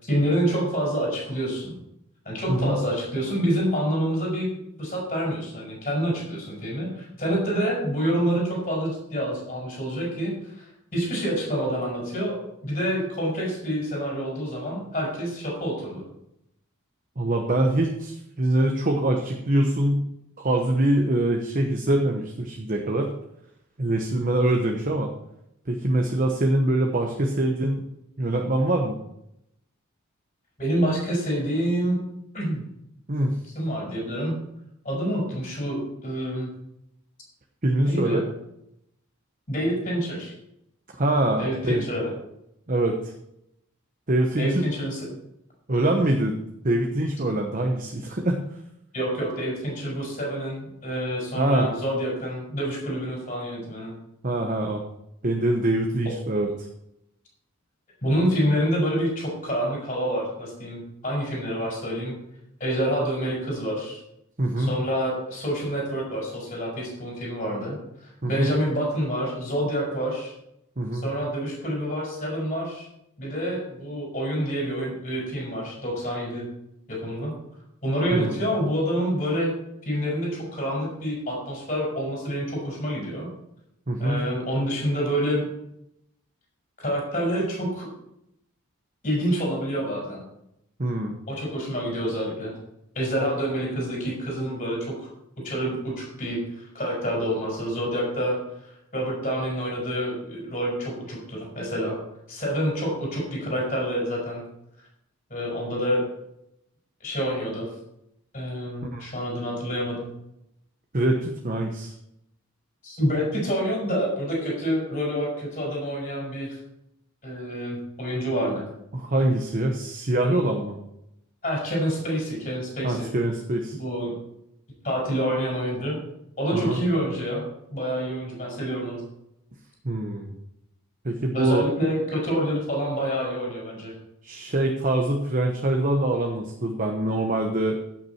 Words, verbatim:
Kendini çok fazla açıklıyorsun. Yani Hı çok hı. fazla açıklıyorsun. Bizim anlamamıza bir fırsat vermiyorsun. Hani kendin açıklıyorsun filmi. Tenet'te de bu yorumları çok fazla ciddiye al- almış olacak ki hiçbir şey açıklamadan anlatıyor. Bir de kompleks bir senaryo olduğu zaman herkes şapa oturdu. Valla ben hiç bize çok açıklıyorsun tarzı bir e, şey hissetmemiştim şimdiye kadar. Eleştirmenler öyle demiş ama. Peki mesela senin böyle başka sevdiğin yönetmen var mı? Benim başka sevdiğim Hı. kim var diyebilirim. Adını unuttum. Şu ım, Filmini söyle. neydi? David Fincher. Ha, David de- Fincher. evet. David David Fincher Fincher'ın ölen miydi? David Lynch mi ölendi? Hangisiydi? Yok yok, David Fincher bu Seven'in e, sonra Ha, Zodiac'ın Dövüş Kulübü'nün falan yönetmeni. ha, ha. Benim de David O- Lynch'ti, evet. Bunun filmlerinde böyle bir çok karanlık hava var. Nasıl diyeyim? Hangi filmleri var söyleyeyim. Ejderha Dövmeli Kız var. Hı hı, Sonra Social Network var. Sosyal Ağ, Facebook'un filmi vardı. hı hı, Benjamin Button var. Zodiac var. hı hı. Sonra Dövüş Kulübü var. Seven var. Bir de bu Oyun diye bir oyun, bir film var. doksan yedi yapımı. Bunları Hı. yönetiyor ama bu adamın böyle filmlerinde çok karanlık bir atmosfer olması benim çok hoşuma gidiyor. Hı hı. Ee, onun dışında böyle karakterleri çok ilginç olabiliyor bazen. Hı. O çok hoşuma gidiyor özellikle. Ejderha Dönmeli Kız'daki kızın böyle çok uçarı uçuk bir karakterde olması. Zodiac'ta Robert Downey'nin oynadığı rol çok uçuktur mesela. Seven çok uçuk bir karakterle zaten e, onda da şey oynuyordu. E, Şu an adını hatırlayamadım. Brad Pitt mi, hangisi? Brad Pitt oynuyordu da burada kötü rolü var, kötü adamı oynayan bir e, oyuncu vardı. Hangisi ya? Siyahi olan mı? Ha, Kevin Spacey, Kevin Ha, Spacey. Kevin Spacey. Bu katili oynayan oyuncu. O da çok Aha. iyi bir oyuncu ya. Bayağı iyi oyuncu. Ben seviyorum onu. Hmm. Peki bu Özellikle kötü rolleri falan bayağı iyi oynuyor bence. şey tarzı franchise'larla aran nasıl? Ben normalde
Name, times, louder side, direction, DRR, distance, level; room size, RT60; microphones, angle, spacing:
voice 1, 0.0-1.7 2.2-4.5 4.8-12.4 12.6-16.0 30.6-32.0 32.3-32.6 33.5-34.3 34.8-36.5 37.8-38.2 39.5-40.3 41.4-42.1 44.4-45.1 48.9-53.9 58.0-62.1 62.6-64.0 64.6-70.3 70.9-72.9 73.2-76.4 76.9-77.3 77.8-79.5 79.8-83.3 84.0-85.5 86.8-87.9 89.0-90.2 91.3-92.5 92.9-95.1 95.4-98.4 98.6-102.0 102.3-104.4 105.3-106.0 107.0-107.7 108.3-110.1 112.8-116.6 117.2-118.6 121.4-123.1 123.7-124.2 124.8-126.0 126.4-127.4 127.7-129.0 131.3-133.9, equal, 30° left, -4 dB, 5.1 m, -27 dB
voice 2, 2.5-2.8 17.2-20.0 20.4-23.1 23.8-25.1 25.7-27.8 28.2-29.0 33.1-33.4 37.6-38.2 40.9-41.8 42.7-43.1 44.1-44.7 45.7-46.4 46.6-48.4 51.3-51.7 54.2-54.8 55.2-56.5 64.4-64.7 68.2-68.5 70.8-71.1 78.1-78.3 83.9-84.2 90.8-91.2 108.9-109.1 110.9-111.9 118.9-120.8 122.8-123.8 126.5-126.8 129.8-130.3 131.0-131.7 134.2-137.8, right 1 dB, 40° right, 2 dB, 1.0 m, -24 dB
16.0 x 6.0 x 4.5 m, 0.79 s
head